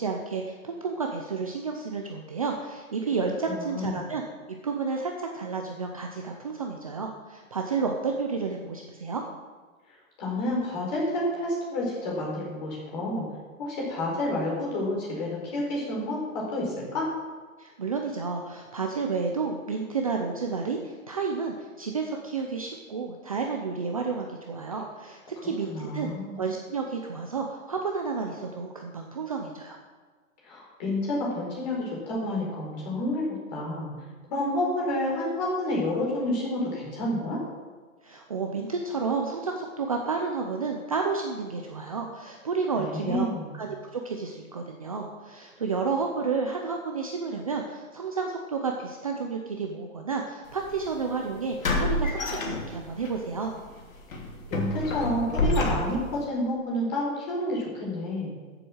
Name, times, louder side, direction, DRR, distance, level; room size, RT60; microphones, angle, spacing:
voice 1, 0.0-4.2 4.6-9.2 17.6-26.1 26.4-29.8 38.0-53.5, right 4 dB, 25° right, 2 dB, 0.6 m, -31 dB
voice 2, 3.5-4.1 10.2-13.3 13.6-17.1 25.7-26.4 30.4-33.9 34.3-37.4 42.8-43.6 54.5-58.3, left 1 dB, 30° left, -3 dB, 4.7 m, -29 dB
Door to chimney open and close, 50.5-50.7 51.6-53.1 53.5-53.7 54.1-56.2, left 2 dB, 70° left, 2.9 m, -28 dB
13.5 x 7.9 x 6.4 m, 1.4 s
hypercardioid pair, 175°, 42 cm